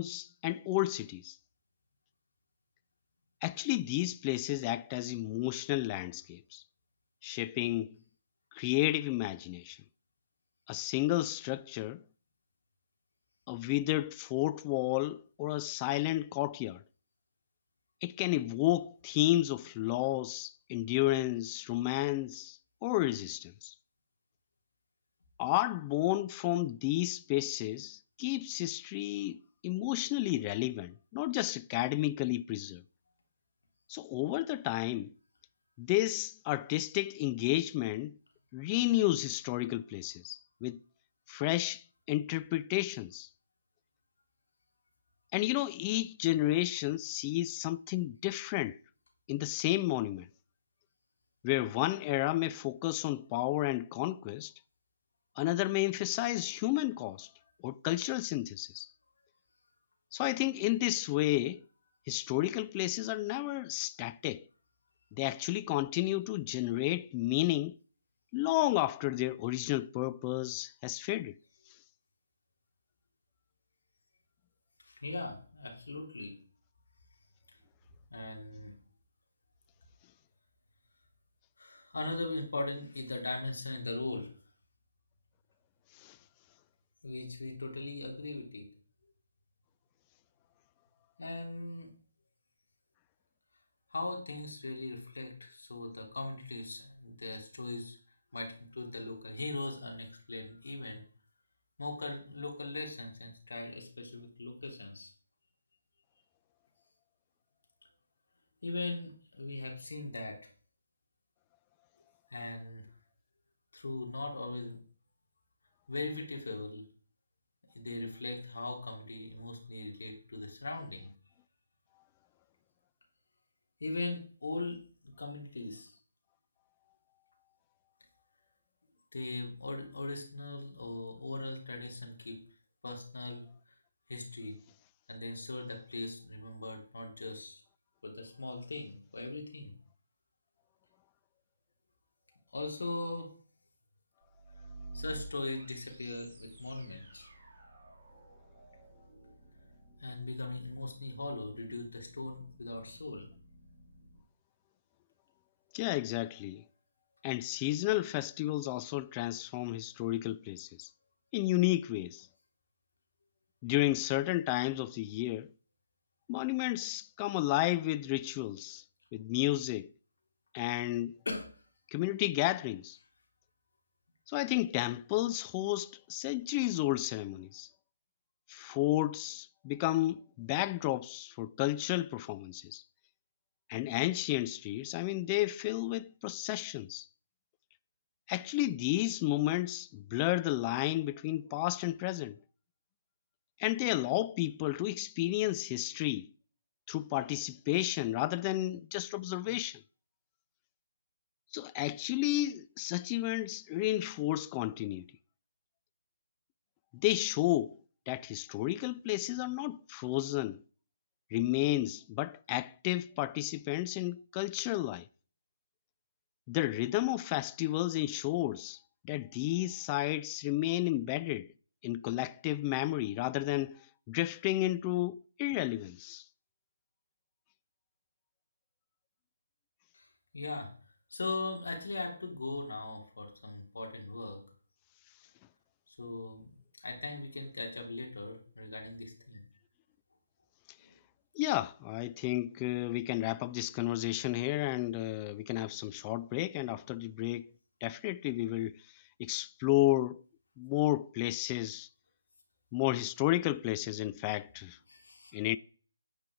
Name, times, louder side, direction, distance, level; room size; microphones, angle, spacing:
voice 1, 0.0-1.4 3.4-6.6 7.2-8.0 8.5-9.8 10.7-12.0 13.5-16.8 18.0-23.7 25.4-32.8 33.9-35.1 35.8-38.2 38.5-40.8 41.3-43.3 45.3-48.8 49.3-50.3 51.4-54.5 55.4-57.3 57.6-58.9 60.1-61.6 62.1-64.4 65.1-67.8 68.3-71.4 86.0-86.2 155.7-156.6 157.2-160.9 161.3-162.3 163.6-165.5 166.3-168.8 169.1-169.9 170.5-171.2 171.9-173.0 174.3-177.7 178.5-182.8 183.7-187.1 188.3-192.4 193.6-196.3 196.9-199.8 201.5-205.1 206.9-207.8 208.1-210.6 211.3-215.1 216.5-218.8 219.0-221.5 221.8-226.2 241.3-247.5 247.8-248.8 249.2-250.2 250.6-251.9 252.7-254.8 255.3-255.6, left 17 dB, 25° left, 0.3 m, -32 dB
voice 2, 74.8-76.3 78.1-78.7 81.6-84.3 87.0-88.7 91.2-91.9 93.9-98.0 98.3-101.0 101.8-105.1 108.6-110.4 112.3-112.8 113.7-114.8 115.9-116.8 117.7-121.1 123.8-125.9 129.1-132.4 132.8-133.4 134.1-134.5 135.1-137.6 138.0-139.7 142.5-143.3 144.9-147.3 150.0-153.3 171.2-171.5 229.9-230.1 230.3-230.7 231.1-234.4 235.9-236.5 236.8-239.4 240.8-241.0 254.9-255.3, left 2 dB, 70° left, 3.1 m, -39 dB
sound 1, 144.2-154.2, right 2 dB, 35° right, 3.1 m, -51 dB
9.3 x 5.0 x 4.8 m
figure-of-eight pair, 150°, 0 cm